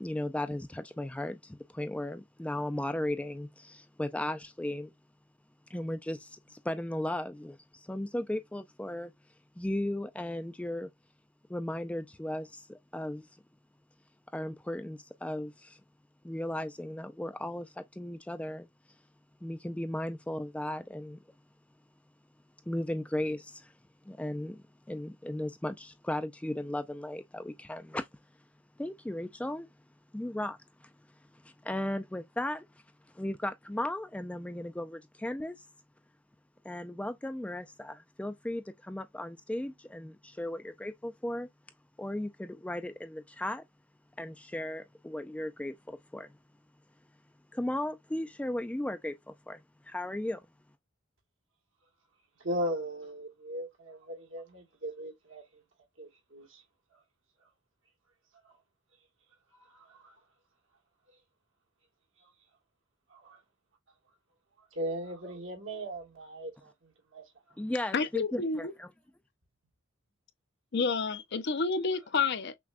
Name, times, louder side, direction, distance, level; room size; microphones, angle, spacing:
voice 1, 0.0-4.9 5.7-9.1 9.6-10.9 11.5-13.3 14.3-15.8 16.2-18.7 19.4-21.2 22.7-23.7 24.0-28.1 28.8-29.7 30.1-30.9 31.3-32.7 33.1-35.6 36.6-41.5 42.0-43.7 44.2-46.3 47.5-50.4 67.6-68.9, left 1 dB, 5° left, 0.3 m, -36 dB
voice 2, 52.4-55.6 56.0-56.6 58.4-58.6 59.6-60.1 63.1-63.4 64.7-67.2, equal, 70° right, 1.4 m, -38 dB
voice 3, 67.9-68.7 70.7-72.5, left 4 dB, 60° left, 0.6 m, -29 dB
5.9 x 2.2 x 2.4 m
head